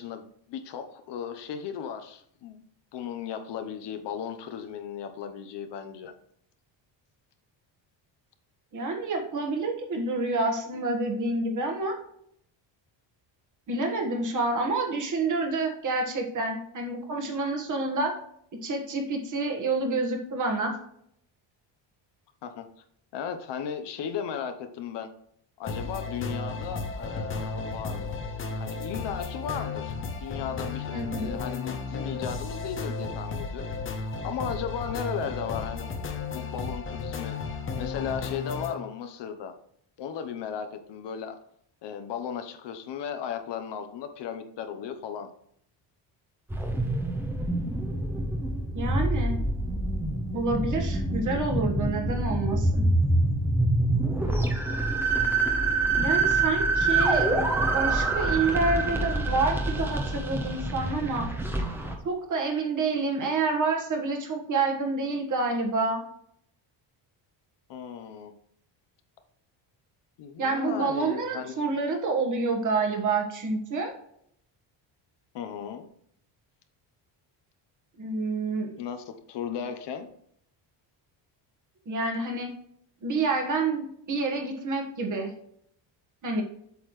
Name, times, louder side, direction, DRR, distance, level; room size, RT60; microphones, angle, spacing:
voice 1, 0.0-2.6 2.9-6.1 22.4-22.8 23.1-25.1 25.6-28.2 28.6-29.9 30.2-33.7 34.2-36.0 36.3-39.5 40.0-41.4 41.8-45.3 67.7-68.3 70.2-71.6 75.3-75.9 78.8-80.1, left 8 dB, 65° left, 8 dB, 0.9 m, -36 dB
voice 2, 8.7-12.0 13.7-18.2 18.6-20.7 30.9-31.4 48.7-49.4 50.3-52.9 55.9-61.3 62.0-66.0 70.4-73.9 78.0-78.7 81.8-82.5 83.0-85.3 86.2-86.4, right 3 dB, 40° right, 2 dB, 1.6 m, -28 dB
sound 1, 25.6-38.7, left 4 dB, 25° left, 0.8 m, -34 dB
sound 2, 46.5-61.9, right 2 dB, 5° right, 0.9 m, -26 dB
8.1 x 6.4 x 3.1 m, 0.69 s
cardioid pair, 160°, 46 cm